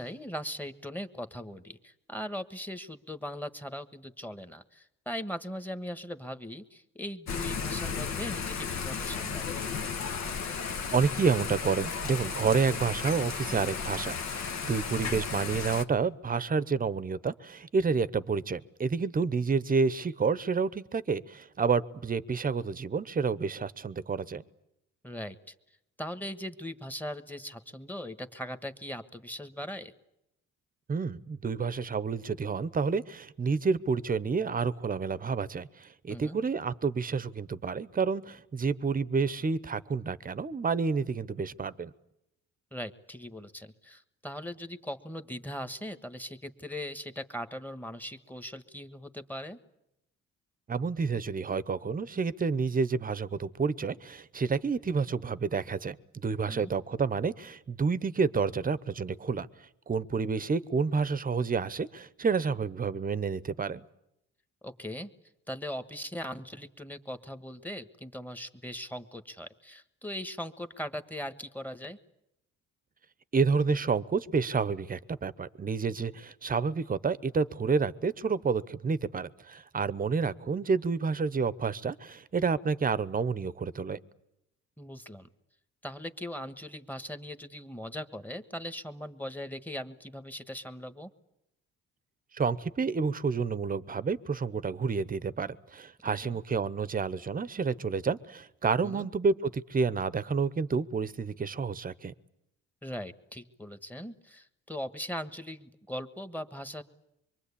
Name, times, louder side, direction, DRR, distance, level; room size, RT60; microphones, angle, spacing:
voice 1, 0.0-9.6 14.9-15.2 25.0-25.5 26.0-29.9 36.1-36.4 42.7-49.6 56.4-56.7 64.6-65.1 65.5-72.0 84.8-85.3 85.8-91.1 96.2-96.4 98.8-99.1 102.8-106.8, equal, 5° left, 9 dB, 1.5 m, -40 dB
Thunder / Rain, 7.3-15.8, left 6 dB, 65° left, 1.4 m, -34 dB
voice 2, 10.9-24.4 30.9-41.9 50.7-56.0 56.2-59.5 59.9-63.8 73.3-84.0 92.3-102.1, right 5 dB, 30° right, 16 dB, 0.9 m, -29 dB
25.5 x 23.0 x 8.5 m, 0.86 s
cardioid pair, 90°, 30 cm